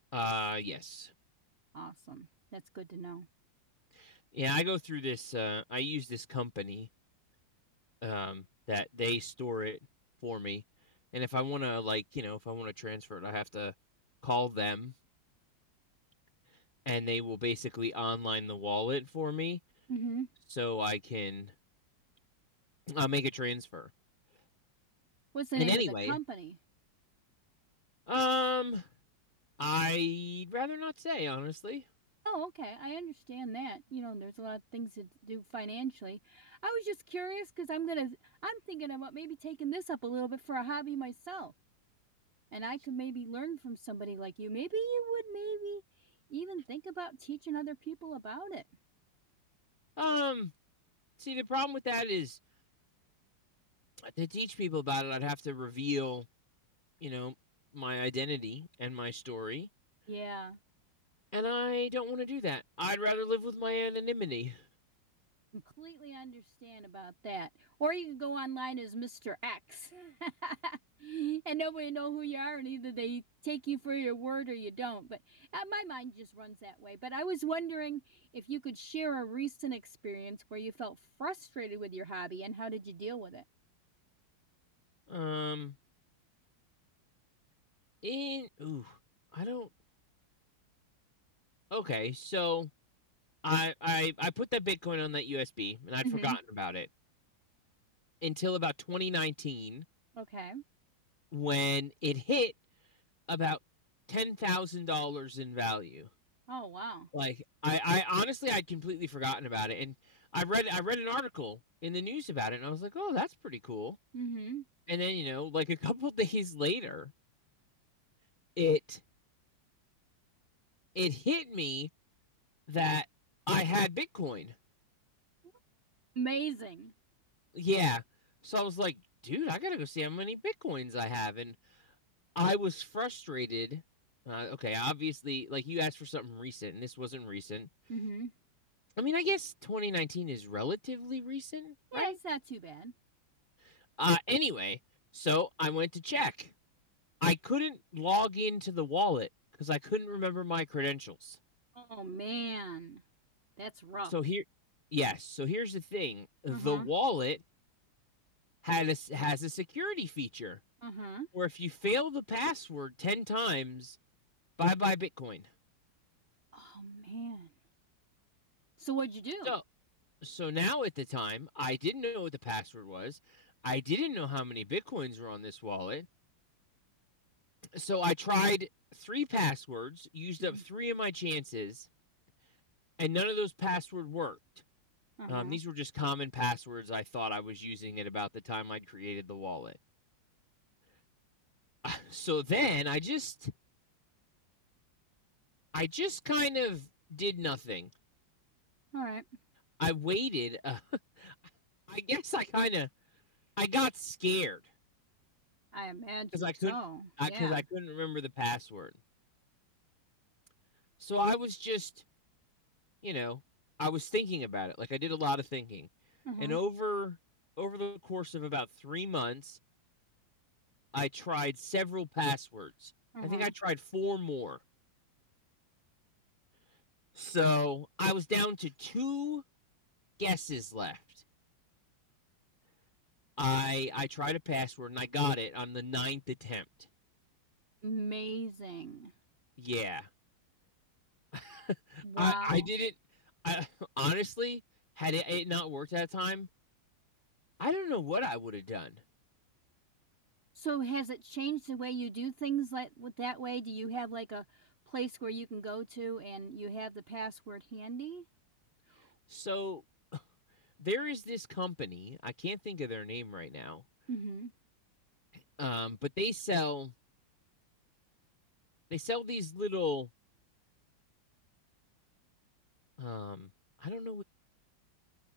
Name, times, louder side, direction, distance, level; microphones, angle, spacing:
voice 1, 0.1-1.1 3.9-6.9 8.0-9.8 10.2-10.6 11.1-13.7 14.2-14.9 16.9-19.6 20.5-21.5 22.9-23.9 25.6-26.2 28.1-28.9 29.6-31.8 50.0-50.5 51.2-52.4 54.0-56.2 57.0-57.3 57.7-59.7 61.3-64.6 85.1-85.7 88.0-89.0 89.3-89.7 91.7-92.7 93.4-96.9 98.2-99.8 101.3-102.5 103.3-103.6 104.1-106.1 107.1-107.3 107.6-114.0 114.9-117.1 118.6-119.0 120.9-121.9 122.7-123.1 123.5-124.5 127.5-128.0 128.4-131.5 132.4-133.8 134.3-137.7 139.0-142.1 143.6-144.8 145.1-146.5 147.2-149.3 149.6-151.4 154.1-154.4 154.9-157.4 158.6-160.6 161.3-164.0 164.6-165.4 169.4-169.6 170.2-176.1 177.7-181.9 183.0-184.4 185.3-189.7 191.8-193.5 195.7-197.9 199.8-200.8 201.2-201.3 201.9-202.9 203.6-204.6 206.3-206.7 207.2-208.9 211.0-211.9 213.0-213.4 213.8-215.9 216.4-217.2 217.6-219.6 220.9-222.9 223.2-224.6 227.1-229.4 230.2-231.0 233.4-236.6 239.6-240.1 241.3-242.9 243.4-243.7 244.0-244.6 245.0-246.5 247.6-248.9 259.3-259.8 260.1-260.2 260.8-263.8 265.6-266.9 268.9-270.1 273.0-273.5 273.8-274.2, left 2 dB, 50° left, 0.6 m, -33 dB
voice 2, 1.7-2.3 2.5-3.3 19.9-20.3 25.3-26.6 32.2-41.5 42.5-45.8 46.3-48.6 60.1-60.6 65.5-83.4 96.0-96.4 100.1-100.6 106.5-107.1 114.1-114.6 126.2-126.9 137.9-138.3 141.9-142.9 151.7-153.0 153.6-154.1 156.5-156.9 160.8-161.3 166.5-167.5 168.8-169.5 180.4-180.6 185.2-185.6 198.9-199.2 205.7-207.6 216.2-216.6 223.1-223.5 237.8-239.1 242.0-242.7 250.5-258.2 264.1-264.5, right 4 dB, 55° right, 0.7 m, -38 dB
omnidirectional pair, 2.1 m